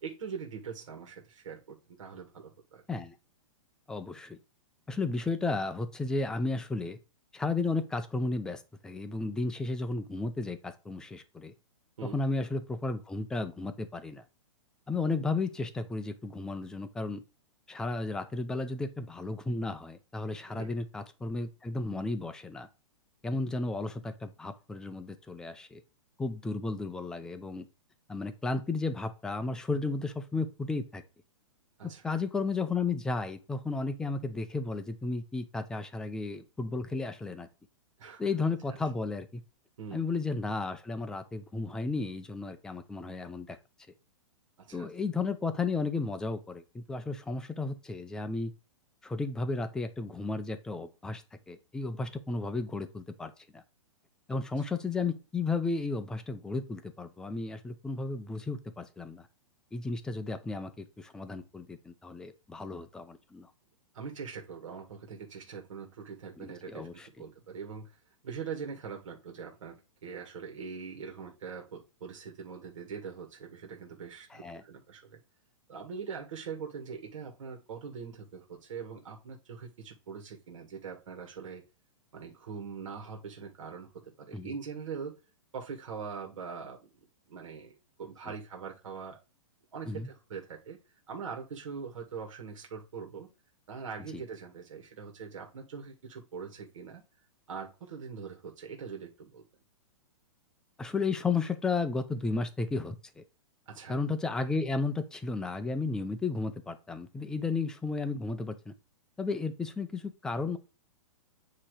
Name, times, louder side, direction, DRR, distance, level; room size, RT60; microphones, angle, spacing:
voice 1, 0.0-2.8 12.0-12.2 20.6-20.7 31.8-32.0 38.0-38.2 39.8-40.0 44.6-44.9 63.9-66.9 67.2-68.0 68.2-75.2 75.7-81.6 82.1-85.2 85.5-86.9 87.3-89.2 89.7-90.8 91.1-93.3 93.7-97.0 97.5-99.4 103.7-104.0, right 6 dB, 70° right, 1 dB, 2.0 m, -42 dB
voice 2, 3.9-4.4 4.9-7.0 7.3-11.5 12.0-14.2 14.9-17.2 17.7-22.7 23.2-25.8 26.2-27.7 28.1-31.0 31.8-37.5 38.2-39.4 39.9-43.6 44.7-48.5 49.0-53.6 54.3-59.3 59.7-63.5 66.4-67.1 74.3-74.6 84.3-84.5 89.9-90.1 94.1-94.2 100.8-103.2 103.9-108.7 109.2-110.6, left 3 dB, 5° left, 9 dB, 0.4 m, -33 dB
8.6 x 3.0 x 4.9 m, 0.30 s
hypercardioid pair, 160°, 17 cm